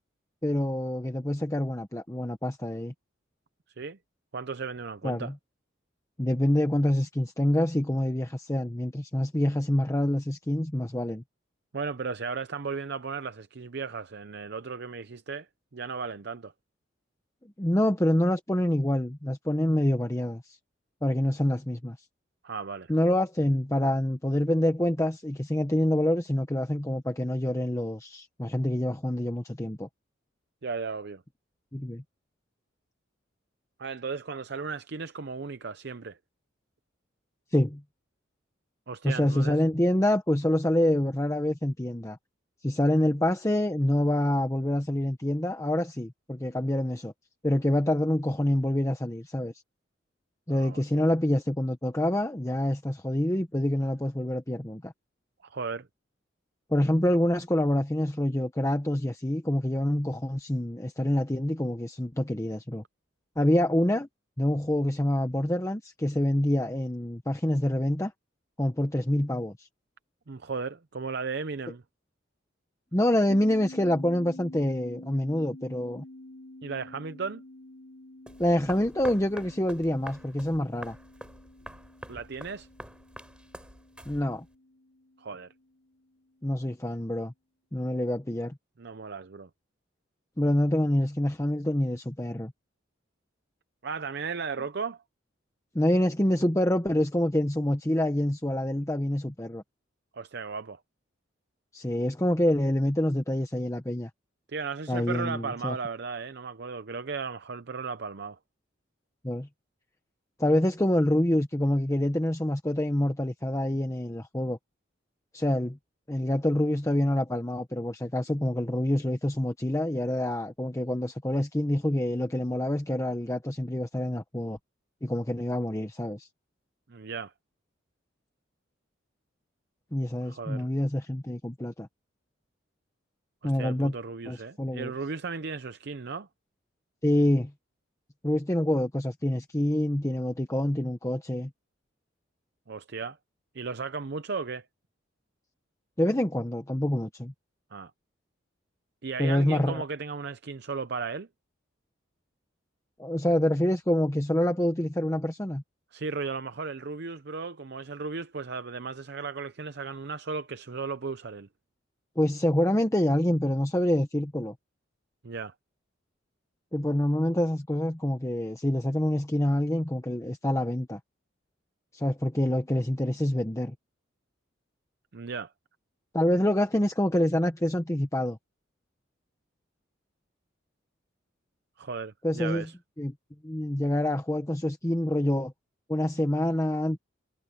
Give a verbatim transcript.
pero que te puedes sacar buena, pla- buena pasta de ahí. ¿Sí? ¿Cuánto se vende una Claro. cuenta? Depende de cuántas skins tengas y cómo de viejas sean. Mientras más viejas y más raras las skins, más valen. Bueno, pero si ahora están volviendo a poner las skins viejas en el otro que me dijiste, ya no valen tanto. No, pero no las ponen igual, las ponen medio variadas, para que no sean las mismas. Ah, vale. No lo hacen para poder vender cuentas y que sigan teniendo valores, sino que lo hacen como para que no lloren los, la gente que lleva jugando ya mucho tiempo. Ya, ya, obvio. Sirve. Ah, entonces cuando sale una skin es como única, siempre. Sí, o Hostia, sea, si sale entonces... en tienda, pues solo sale rara vez en tienda. Si sale en el pase, no va a volver a salir en tienda. Ahora sí, porque cambiaron eso, pero que va a tardar un cojón en volver a salir, ¿sabes? De Ah, que si no hostia. la pillaste cuando tocaba, ya estás jodido y puede que no la puedas volver a pillar nunca. Joder. Por ejemplo, algunas colaboraciones rollo Kratos y así, como que llevan un cojón sin estar en la tienda y como que son todo queridas, bro. Había una de un juego que se llamaba Borderlands que se vendía en páginas de reventa como por tres mil pavos. Mm, joder, como la de Eminem. No, la de Eminem es que la ponen bastante a menudo, pero ¿Y la de Hamilton? la de Hamilton yo creo que sí valdría más porque esa es más rara. ¿La tienes? No, Joder, no soy fan, bro. No me le voy a pillar. no molas, bro. Bro, no tengo ni la skin de Hamilton ni de su perro. Ah, ¿también hay la de Rocco? No hay una skin de su perro, pero es como que en su mochila y en su ala delta viene su perro. Hostia, qué guapo. Sí, es como que le, le meten los detalles ahí en la peña. Tío, no sé si el Ahí perro lo ha en palmado, la Forja. verdad, eh. No me acuerdo. Creo que a lo mejor el perro lo ha palmado. ¿Sabes? Tal vez es como el Rubius, que como que quería tener su mascota inmortalizada ahí en el juego. O sea, el, el gato el Rubius todavía no lo ha palmado, pero por si acaso como que el Rubius lo hizo su mochila y ahora como que cuando sacó la skin dijo que lo que le molaba es que ahora el gato siempre iba a estar en el juego y como que no iba a morir, ¿sabes? Ya, Y sabes, joder. movidas de gente con plata. Bueno, Hostia, el con plata, puto Rubius, pues, eh. Y el followers. Rubius también tiene su skin, ¿no? Sí, Rubius tiene un juego de cosas, tiene skin, tiene emoticón, tiene un coche. Hostia. ¿Y lo sacan mucho o qué? De vez en cuando, tampoco mucho, Ah. ¿Y hay pero es más alguien como raro. que tenga una skin solo para él? O sea, ¿te refieres como que solo la puede utilizar una persona? Sí, rollo, a lo mejor el Rubius, bro, como es el Rubius, pues además de sacar la colección, le sacan una solo que solo puede usar él. Pues seguramente hay alguien, pero no sabría decírtelo. Ya. Que pues normalmente esas cosas como que si le sacan una skin a alguien, como que está a la venta, ¿sabes? Porque lo que les interesa es vender. Ya. Tal vez lo que hacen es como que les dan acceso anticipado. Joder, ya Entonces ves. es que pueden llegar a jugar con su skin rollo una semana antes.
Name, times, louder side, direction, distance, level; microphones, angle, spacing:
voice 1, 0.4-2.9 5.0-5.3 6.2-11.2 17.6-20.6 21.0-22.0 22.9-29.9 31.7-32.0 37.5-37.8 39.0-42.2 42.6-47.1 47.4-49.5 50.5-54.9 56.7-62.8 63.4-64.1 64.4-68.1 68.6-69.7 72.9-76.0 78.4-81.0 84.1-84.4 86.4-87.3 87.7-88.6 90.4-92.5 95.7-99.6 101.7-104.1 104.9-105.8 109.2-109.5 110.4-114.6 115.3-115.8 116.1-124.6 125.0-126.3 129.9-131.9 133.4-133.9 134.3-134.9 137.0-137.5 138.2-141.5 146.0-147.3 149.2-149.8 153.0-155.6 162.2-164.5 166.7-171.0 171.9-173.7 176.1-178.4 182.2-182.7 183.0-183.1 183.4-185.5 185.9-187.0, left 1 dB, 15° left, 1.1 m, -26 dB
voice 2, 4.3-5.3 11.7-16.5 22.4-22.9 30.6-31.2 33.8-36.2 38.9-39.6 50.5-51.1 55.4-55.9 70.3-71.8 76.6-77.4 82.1-82.7 85.2-85.5 88.8-89.5 93.8-95.0 100.1-100.8 104.5-108.4 126.9-127.3 130.2-130.7 133.4-136.3 142.7-143.2 143.5-144.6 147.7-147.9 149.0-151.3 155.9-161.5 165.2-165.5 175.1-175.5 181.8-182.7, right 4 dB, 55° right, 0.7 m, -35 dB
sound 1, 73.3-86.1, left 1 dB, 75° left, 3.0 m, -48 dB
sound 2, 78.3-84.5, equal, 5° right, 6.9 m, -46 dB
head